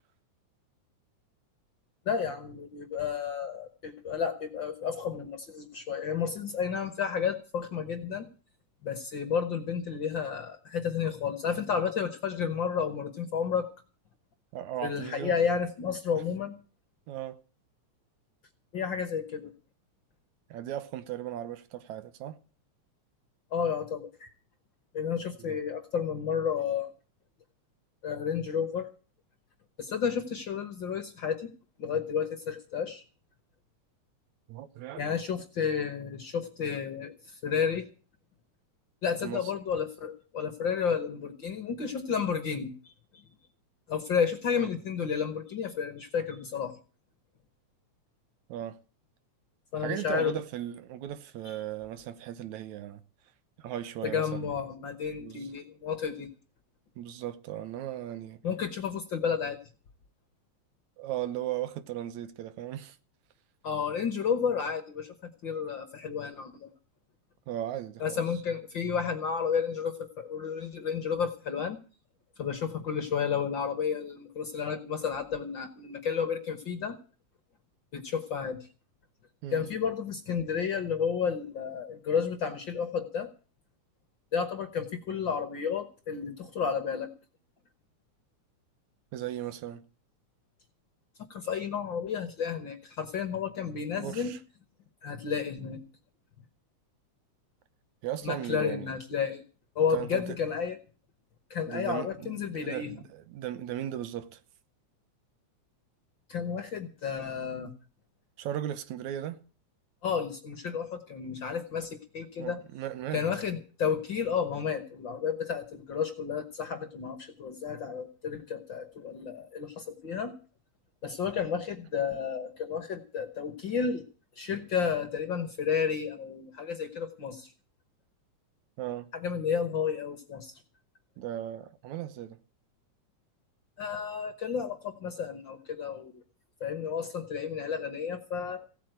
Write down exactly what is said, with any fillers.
لا يا عم، بيبقى بيبقى لا بيبقى افخم من المرسيدس بشويه. هي المرسيدس اي نعم فيها حاجات فخمه جدا، بس برضو البنت اللي ليها حته تانيه خالص. عارف انت عربيات اللي ما بتشوفهاش غير مره او مرتين في عمرك اه في اه الحقيقه، بالظبط. يعني في مصر عموما. اه هي حاجه زي كده. يعني دي افخم تقريبا عربيه شفتها في حياتك، صح؟ اه يعتبر، لان انا شفت مم. اكتر من مره آه، رينج روفر. بس انا شفت الرولز رويس في حياتي لغايه دلوقتي لسه شفتهاش. يعني انا شفت شفت فيراري. لا في تصدق مصر. برضو، ولا فر... ولا فيراري ولا لامبورجيني. ممكن شفت لامبورجيني او فيراري، شفت حاجه من الاثنين دول، يا لامبورجيني يا فيراري، مش فاكر بصراحه. اه فانا الحاجات دي مش بتبقى عارف. موجوده في ال... موجوده في مثلا في الحتت اللي هي هاي شويه مثلا. تجمع بز- مدينتي المناطق دي بالظبط اه، انما يعني ممكن تشوفها في وسط البلد عادي. اه اللي هو واخد ترانزيت كده، فاهم؟ اه رينج روفر عادي بشوفها كتير في حلوان عموما. اه عادي دي مثلا خلاص. ممكن في واحد معاه عربيه رينج روفر في... رينج رينج روفر في حلوان، فبشوفها كل شويه. لو العربيه الميكروباص اللي راكب مثلا عدى من من المكان اللي هو بيركن فيه ده، بتشوفها عادي. كان مم. في برضه في اسكندريه اللي هو ال- الجراج بتاع ميشيل احد ده. ده يعتبر كان فيه كل العربيات اللي تخطر على بالك. زي مثلا فكر في اي نوع عربيه هتلاقيها هناك حرفيا، هو كان بورش. بينزل هتلاقي هناك. هي اصلا ماكلارين يعني هتلاقي. انت هو انت بجد قلت كان اي كان ده اي ده عربيه مين بتنزل ده بيلاقيها. ده, ده مين ده بالظبط؟ كان واخد اه مش هو الراجل اللي في اسكندريه ده؟ آه، اللي اسمه ميشيل احد، كان مش عارف ماسك ايه اه كده. ما- كان مات. واخد توكيل، اه ما هو مات، والعربيات بتاعت الجراج كلها اتسحبت وما اعرفش اتوزعت على التركه بتاعته ولا ايه اللي حصل فيها. بس هو كان واخد آه، كان واخد توكيل شركه تقريبا فيراري او حاجه زي كده في مصر. اه حاجه من اللي هي الهاي قوي في مصر. ده عملها ازاي ده؟ آه كان له علاقات مثلا او كده و- فاهمني، هو اصلا تلاقيه من عيله غنيه،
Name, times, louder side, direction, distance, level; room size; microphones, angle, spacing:
voice 1, 2.0-8.3 8.8-13.7 14.8-16.6 18.7-19.5 23.5-24.3 24.9-26.9 28.0-28.9 29.8-31.5 31.8-33.0 35.0-37.9 39.0-42.9 43.9-46.7 49.7-50.4 51.4-51.6 54.0-56.3 58.4-59.6 63.6-65.1 65.4-66.7 68.0-71.8 72.4-77.0 77.9-78.7 79.5-83.3 84.3-87.1 91.3-94.3 95.0-95.8 98.2-99.4 99.7-100.8 101.5-102.9 106.3-107.7 110.0-112.6 113.1-120.3 121.0-124.0 124.4-127.5 129.2-130.5 133.8-136.2 136.6-138.6, left 7 dB, 55° left, 1.5 m, -31 dB
voice 2, 14.5-15.3 17.1-17.4 20.5-22.4 25.4-25.6 34.5-35.1 39.2-39.5 48.5-48.8 49.8-53.0 53.6-54.5 55.2-55.5 57.0-58.4 61.0-63.0 67.5-68.4 79.4-79.7 89.1-89.8 94.0-94.4 98.0-98.9 99.9-100.4 101.7-104.4 108.4-109.4 112.4-113.2 128.8-129.1 131.2-132.4, right 12 dB, 75° right, 2.2 m, -37 dB
16.5 x 8.4 x 7.9 m
omnidirectional pair, 3.4 m